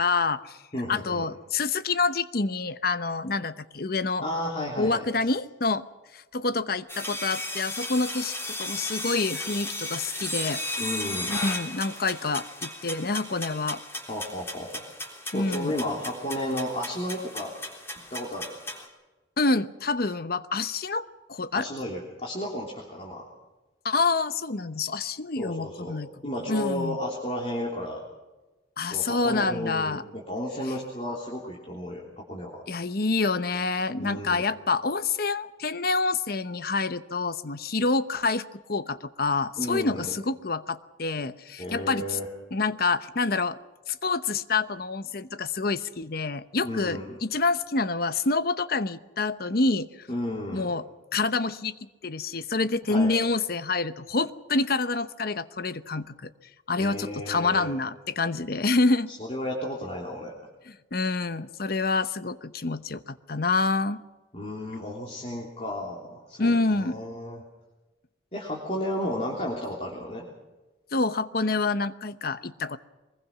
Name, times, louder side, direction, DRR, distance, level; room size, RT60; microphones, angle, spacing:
voice 1, 0.0-0.6 0.9-4.2 4.8-5.8 6.1-10.6 11.3-13.8 15.3-15.7 19.4-21.7 23.8-27.0 28.8-30.0 32.7-42.2 42.5-43.6 43.9-50.1 50.5-50.8 51.1-51.8 52.0-56.3 56.7-59.1 60.7-64.0 66.4-67.0 70.9-72.8, left 3 dB, 55° left, 13 dB, 0.9 m, -27 dB
voice 2, 0.7-1.3 4.2-5.1 10.8-11.4 14.1-14.9 15.2-17.5 18.1-18.5 21.5-23.2 25.4-26.0 26.2-28.0 28.8-32.6 34.0-34.4 39.6-40.1 41.6-42.3 46.6-47.2 50.1-50.7 52.9-53.1 56.8-57.7 59.1-60.3 64.3-67.4 68.3-70.3, left 1 dB, 35° left, -3 dB, 3.3 m, -33 dB
sound 1, 6.9-18.9, left 1 dB, 15° left, 3.6 m, -35 dB
23.5 x 21.0 x 6.1 m, 1.2 s
head